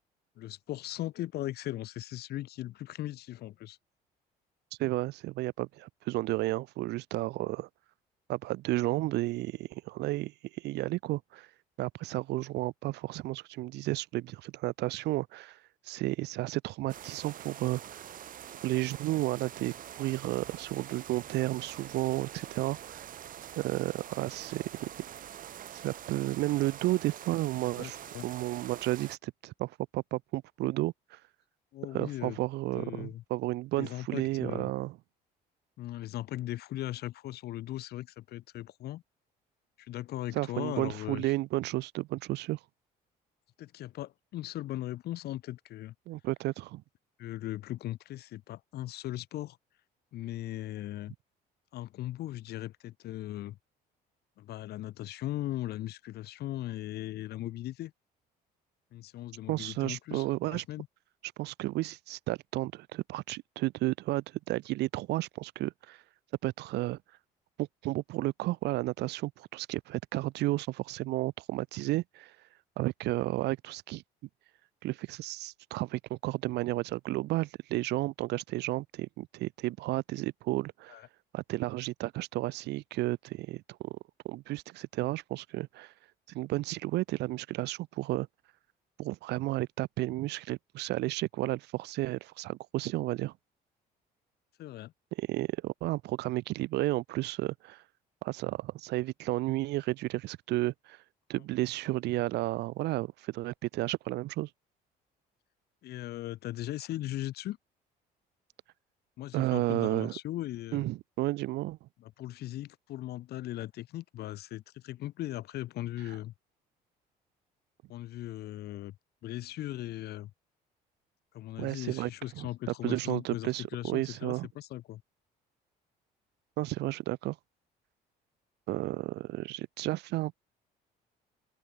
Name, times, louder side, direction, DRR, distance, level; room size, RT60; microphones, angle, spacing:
voice 1, 0.4-3.8 27.8-28.3 31.7-32.4 32.7-33.2 33.8-34.7 35.8-39.0 39.8-41.3 43.6-45.9 47.2-49.6 50.1-51.1 51.7-53.6 54.4-57.9 58.9-60.9 80.9-81.1 94.6-94.9 105.8-107.6 109.2-110.9 112.0-116.3 117.9-119.0 119.2-120.3 121.3-125.0, left 14 dB, 70° left, 3.8 m, -38 dB
voice 2, 4.8-7.7 8.3-11.5 11.8-15.6 15.9-17.8 18.6-23.0 23.6-24.9 25.7-28.0 28.2-31.2 31.9-35.0 40.3-42.6 46.1-46.8 59.5-60.7 61.4-66.0 66.4-67.0 67.6-72.3 72.8-74.0 74.8-81.0 81.3-84.0 84.2-85.9 86.3-88.3 89.0-93.3 95.1-97.8 98.2-101.0 101.3-104.5 109.3-110.1 110.7-111.8 121.6-122.1 122.4-122.5 122.8-124.5 126.6-127.4 128.7-130.4, right 18 dB, 80° right, 2.3 m, -32 dB
sound 1, 16.9-29.2, right 10 dB, 55° right, 2.4 m, -45 dB
open air
cardioid pair, 110°, 17 cm